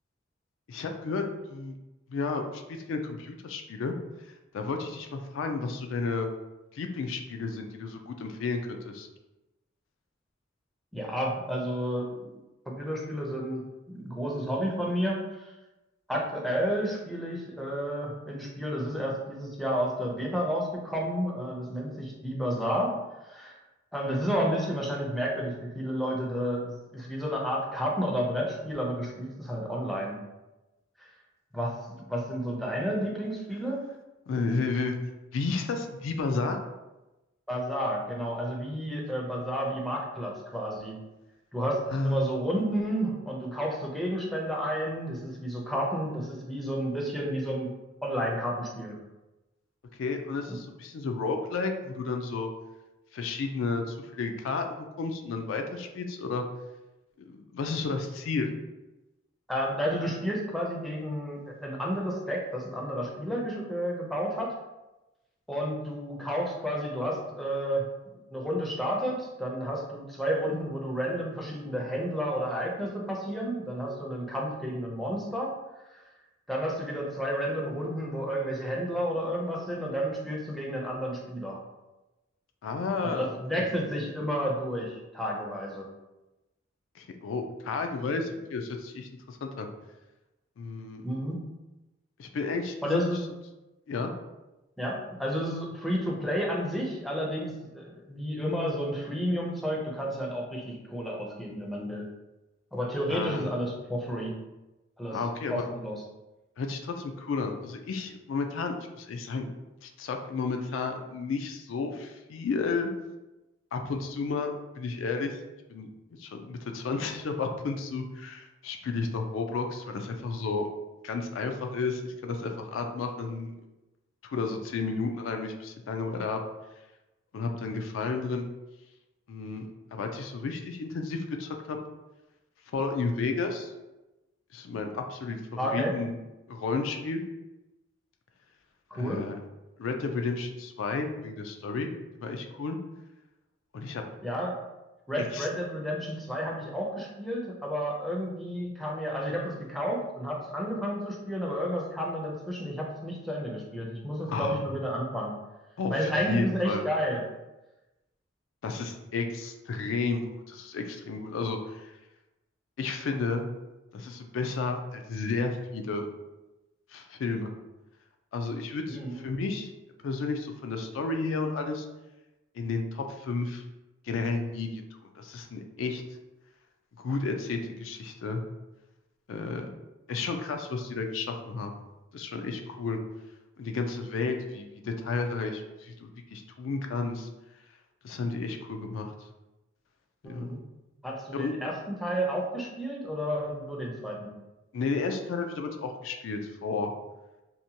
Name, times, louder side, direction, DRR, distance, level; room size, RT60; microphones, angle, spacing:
voice 1, 0.7-1.8 2.1-3.9 4.5-6.3 6.7-9.1 34.3-34.9 35.3-36.6 41.9-42.2 50.0-52.5 53.1-56.4 57.3-58.5 82.6-83.3 83.6-83.7 87.0-89.7 90.6-91.0 92.2-93.0 93.9-94.1 103.1-103.5 105.1-105.6 106.6-109.4 109.8-112.9 113.7-115.4 115.7-115.9 116.2-120.7 121.0-123.5 124.2-126.4 127.3-128.5 129.3-131.8 132.7-133.7 134.5-136.2 136.5-137.2 138.9-139.4 139.8-141.9 142.2-142.8 143.7-144.0 145.3-145.5 154.3-154.6 155.8-156.8 158.6-161.9 162.8-163.4 163.9-166.1 166.9-167.5 168.3-169.7 170.0-171.9 172.5-173.6 174.0-174.8 175.2-176.0 177.0-178.4 179.3-179.7 180.1-181.8 182.1-183.0 183.6-187.3 188.0-189.1 190.2-190.5 191.3-191.5 194.7-196.9, left 4 dB, 85° left, 4 dB, 0.3 m, -32 dB
voice 2, 10.9-12.2 12.7-13.7 13.9-15.5 16.1-23.6 23.9-30.2 31.5-31.8 32.1-33.8 37.5-41.0 41.5-47.7 48.0-49.0 50.5-50.6 59.5-64.6 65.5-67.9 68.3-75.6 75.9-76.0 76.5-81.6 83.0-85.9 91.0-91.4 92.8-93.2 94.8-102.1 102.7-104.4 105.0-105.2 105.5-106.0 135.6-135.9 138.9-139.2 144.2-144.6 145.1-155.3 155.9-157.2 168.9-169.2 190.2-190.6 191.0-194.3, equal, ahead, -3 dB, 0.4 m, -31 dB
2.7 x 2.1 x 2.7 m, 1.0 s
head